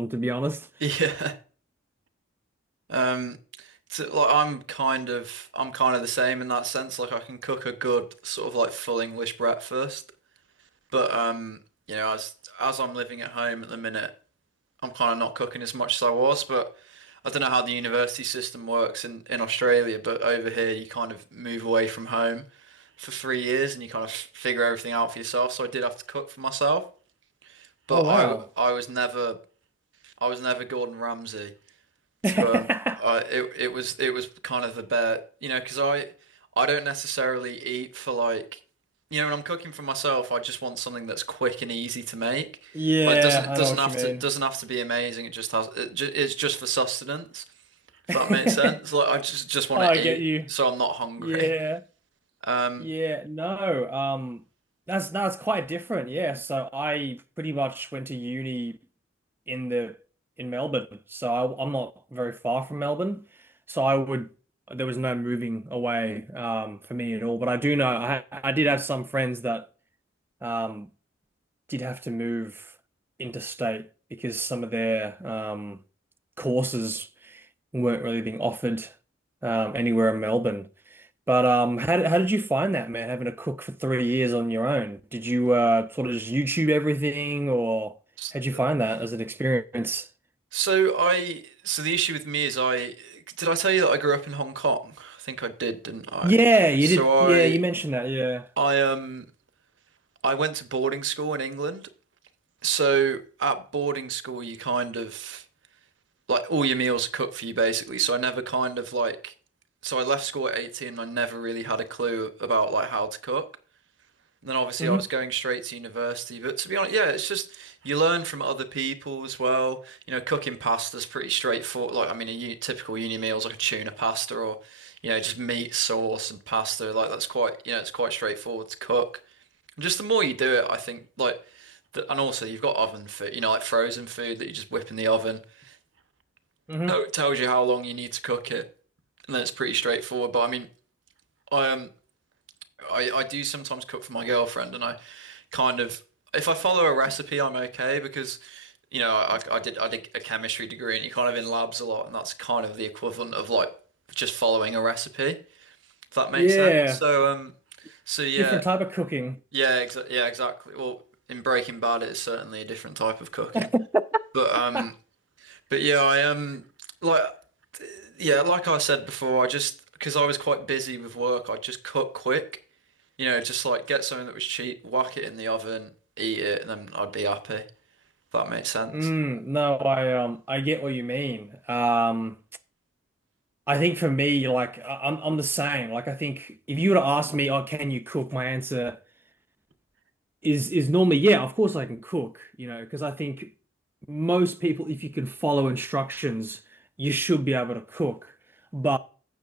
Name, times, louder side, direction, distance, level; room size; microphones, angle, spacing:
voice 1, 0.0-0.7 27.9-28.4 32.2-33.0 42.7-44.2 48.1-48.8 49.8-50.5 51.2-51.8 52.8-54.4 54.9-58.8 59.5-60.0 60.4-63.2 63.7-64.3 64.7-69.7 70.4-70.9 71.7-72.7 73.2-75.8 76.4-77.4 77.7-78.9 79.4-88.0 88.3-90.1 96.2-98.5 114.8-115.1 136.7-137.0 156.3-157.0 158.4-159.4 163.5-164.1 164.7-164.9 178.9-182.4 183.7-189.0 190.4-193.5 194.1-196.6 197.0-198.3 198.7-199.0, right 2 dB, 10° right, 0.4 m, -26 dB
voice 2, 0.8-1.4 2.9-10.0 10.9-11.6 11.9-14.1 14.8-22.4 23.0-26.9 27.9-29.4 30.2-31.5 32.4-32.7 33.0-36.1 36.6-38.6 39.1-42.7 43.0-47.4 48.1-50.2 50.5-51.5 52.4-52.9 88.2-88.3 90.5-96.3 96.8-97.6 98.6-99.2 100.2-101.8 102.6-105.4 106.3-109.3 109.8-113.4 114.4-129.1 129.8-135.4 136.9-138.6 139.3-140.7 141.5-141.9 142.8-146.0 146.3-153.7 154.2-155.4 156.1-156.7 157.0-157.5 158.1-158.6 159.5-161.0 161.3-163.7 164.3-164.9 165.4-166.6 167.0-167.3 167.8-169.7 170.0-172.4 173.2-175.9 176.2-177.6 178.3-179.1, right 4 dB, 75° right, 0.9 m, -26 dB
15.5 x 6.4 x 2.5 m
head